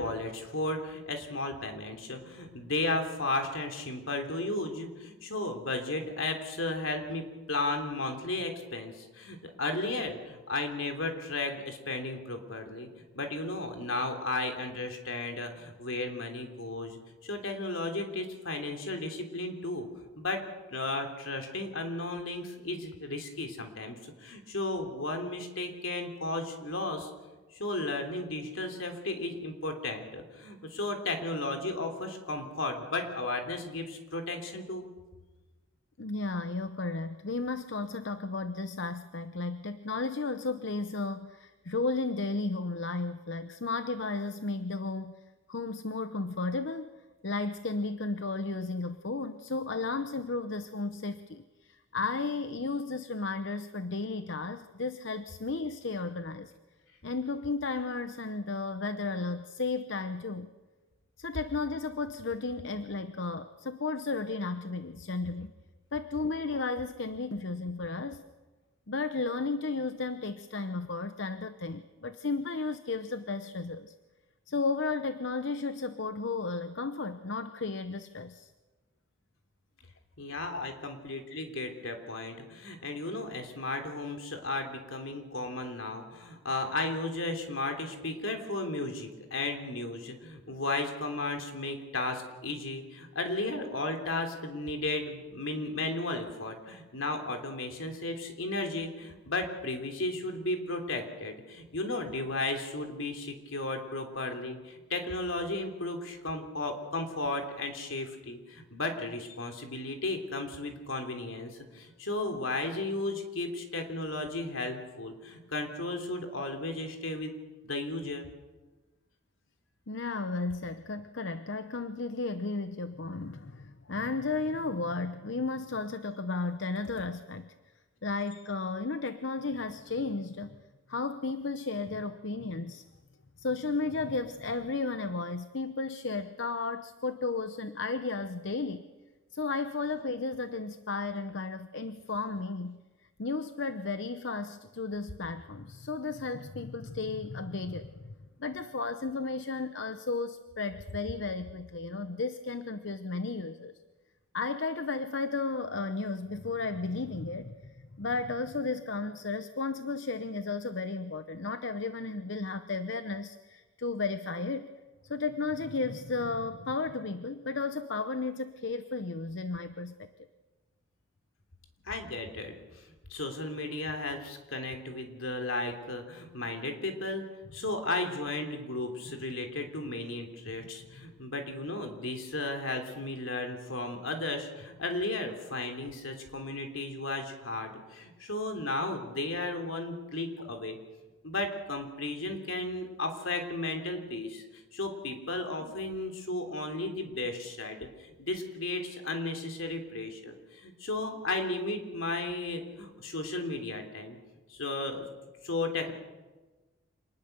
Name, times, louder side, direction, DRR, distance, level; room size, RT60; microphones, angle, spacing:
voice 1, 0.0-19.9 20.2-20.4 20.7-27.1 27.5-34.8 80.2-117.4 117.6-118.3 171.9-172.8 173.1-177.2 177.5-190.8 191.2-194.4 194.7-204.2 204.5-205.0 205.4-205.9, left 2 dB, 85° left, 5 dB, 3.3 m, -34 dB
voice 2, 36.0-45.1 45.5-46.9 47.2-56.5 57.0-60.5 61.2-65.5 65.9-68.2 68.9-73.9 74.5-78.5 80.5-80.7 119.9-127.5 128.0-130.6 130.9-132.8 133.4-138.8 139.3-142.8 143.2-148.1 148.4-153.7 154.3-164.7 165.0-170.1 180.6-180.7 195.6-195.7, left 3 dB, 65° left, 11 dB, 0.8 m, -34 dB
26.5 x 20.0 x 6.8 m, 1.2 s
head